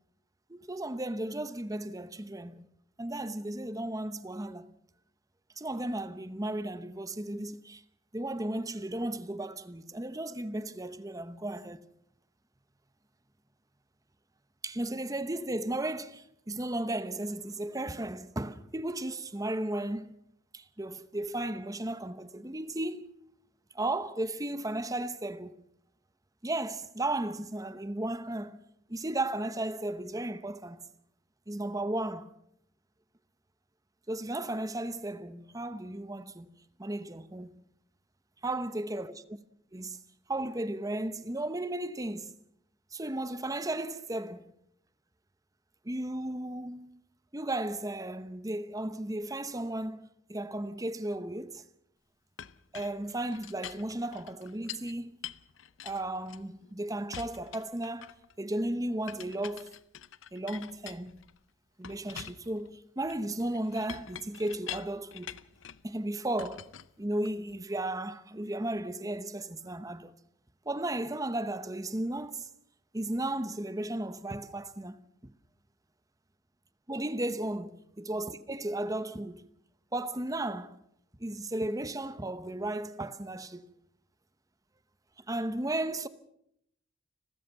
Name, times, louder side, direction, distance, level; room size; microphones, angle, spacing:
voice 1, 0.5-2.7 3.0-4.7 5.6-7.8 8.1-11.8 14.6-20.1 20.5-23.1 23.7-25.5 26.4-28.6 28.9-30.8 31.5-32.3 34.1-36.5 36.8-37.6 38.4-39.2 39.7-40.0 40.3-42.3 42.9-44.5 45.8-47.0 47.3-51.6 52.7-55.2 55.8-59.7 60.3-61.2 61.8-65.4 65.8-66.7 67.0-70.1 70.6-72.5 72.9-75.3 76.9-79.5 79.9-80.8 81.2-83.6 85.3-86.1, right 1 dB, 20° right, 0.9 m, -35 dB
Chink clink, 52.4-54.9 55.2-56.7 57.1-58.4 59.1-61.4 61.8-65.9 66.4-67.5, left 10 dB, 90° left, 0.7 m, -46 dB
30.0 x 13.5 x 7.0 m
head